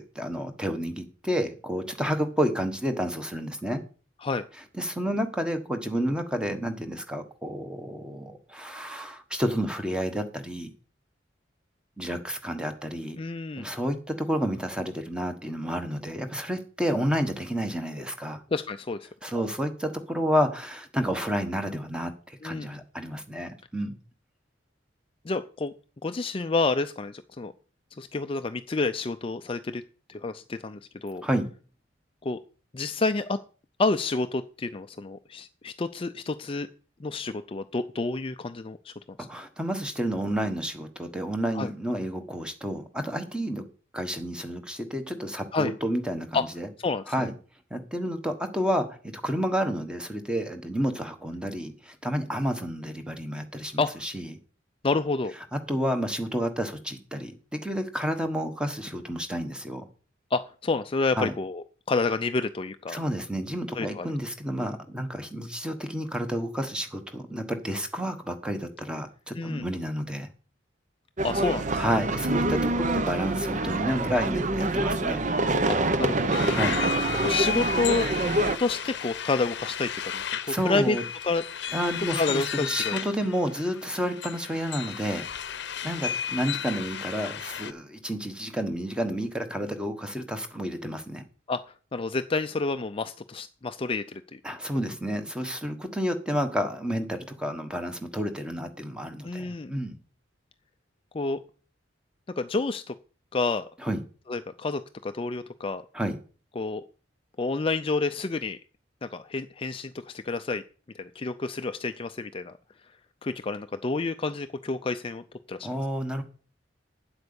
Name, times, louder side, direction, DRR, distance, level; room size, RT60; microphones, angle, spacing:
voice 1, 0.0-3.8 4.7-10.7 12.0-13.2 13.5-18.4 19.2-24.0 31.2-31.5 39.2-43.6 43.9-46.7 47.1-47.3 47.7-54.4 55.5-59.9 61.2-61.3 62.9-70.3 71.8-75.2 76.5-76.8 80.5-81.0 81.7-85.2 85.8-91.2 94.4-100.0 103.8-104.0 105.9-106.2 115.6-116.2, equal, 5° right, 7 dB, 1.3 m, -30 dB
voice 2, 13.2-13.7 18.5-19.1 22.4-22.7 25.2-25.7 26.0-27.5 27.9-29.8 30.1-31.2 32.2-32.4 32.7-33.4 33.8-36.7 37.0-38.9 39.2-39.3 41.5-41.7 45.5-45.7 46.3-46.4 46.8-47.3 53.8-54.0 54.8-55.3 60.3-63.0 63.7-64.1 69.3-69.7 71.2-71.8 76.0-76.4 77.2-78.0 78.6-81.0 81.2-81.4 82.1-83.0 91.5-91.6 91.9-94.4 99.2-99.7 101.1-101.4 102.4-103.0 103.3-103.7 104.3-105.8 106.6-106.8 107.4-108.6 109.1-110.6 110.9-112.5 113.2-115.7, left 3 dB, 30° left, 9 dB, 0.4 m, -29 dB
sound 1, 71.2-78.6, right 2 dB, 40° right, 0.8 m, -26 dB
sound 2, 76.3-87.7, left 8 dB, 60° left, 0.8 m, -34 dB
9.7 x 8.0 x 6.9 m, 0.39 s
head